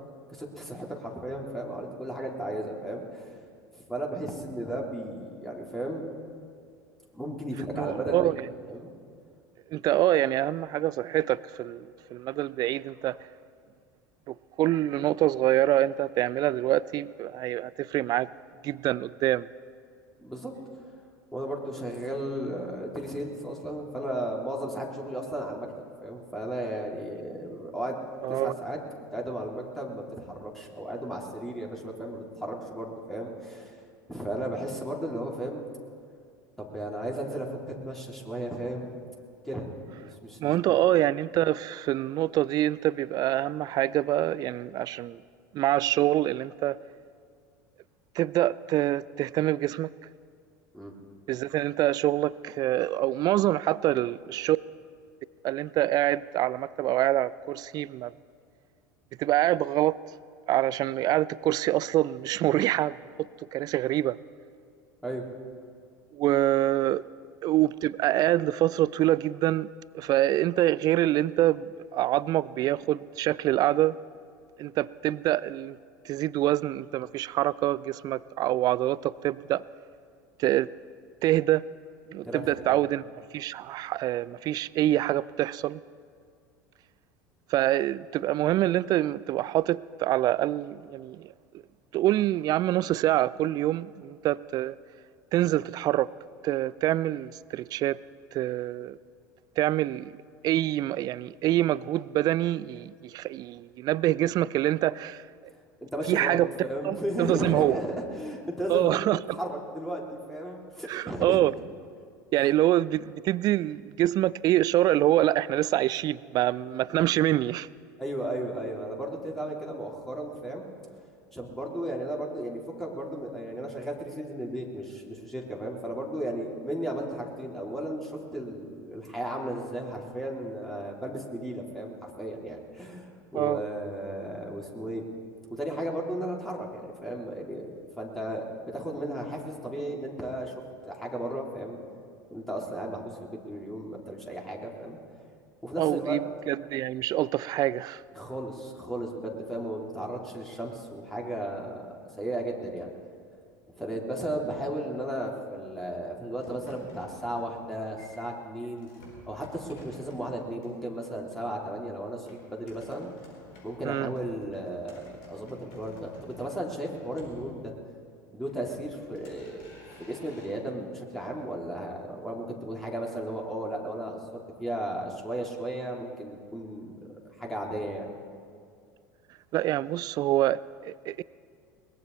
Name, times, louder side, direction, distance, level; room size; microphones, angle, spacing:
voice 1, 0.3-3.2 3.9-6.0 7.1-8.4 8.7-8.9 20.2-20.5 21.3-25.7 26.0-28.0 28.3-28.8 29.1-33.8 34.1-35.6 36.6-38.9 39.4-39.7 40.0-40.8 50.7-50.9 65.0-65.2 82.2-82.8 105.9-108.9 109.3-110.0 110.3-111.4 112.3-112.5 118.0-120.7 121.3-135.0 135.5-140.5 140.8-141.8 142.3-145.0 145.6-146.2 148.1-152.9 153.8-158.9 159.3-163.1 163.6-165.0 165.3-167.7 168.3-169.7 170.0-178.1, right 1 dB, 5° left, 2.8 m, -35 dB
voice 2, 7.7-8.4 9.7-13.2 14.3-18.3 18.6-19.5 28.2-28.6 40.4-45.2 45.5-46.8 48.2-49.9 51.3-54.6 55.4-58.1 59.2-60.0 60.5-64.2 66.1-67.0 67.4-69.7 69.9-74.0 74.6-75.8 76.1-79.6 80.4-80.7 81.2-81.6 82.1-83.0 83.3-85.8 87.5-91.3 91.9-94.8 95.3-96.1 96.4-98.0 98.3-99.0 99.6-100.1 100.4-105.2 106.1-106.5 106.8-107.8 108.7-109.4 110.9-111.5 112.3-117.7 133.3-133.6 145.8-148.0 163.8-164.1 179.5-181.2, right 14 dB, 40° right, 0.3 m, -26 dB
sound 1, 154.4-155.2 156.4-160.8 162.3-168.0 168.5-170.5, left 2 dB, 60° left, 4.3 m, -52 dB
22.0 x 20.5 x 3.2 m
figure-of-eight pair, 75°, 10 cm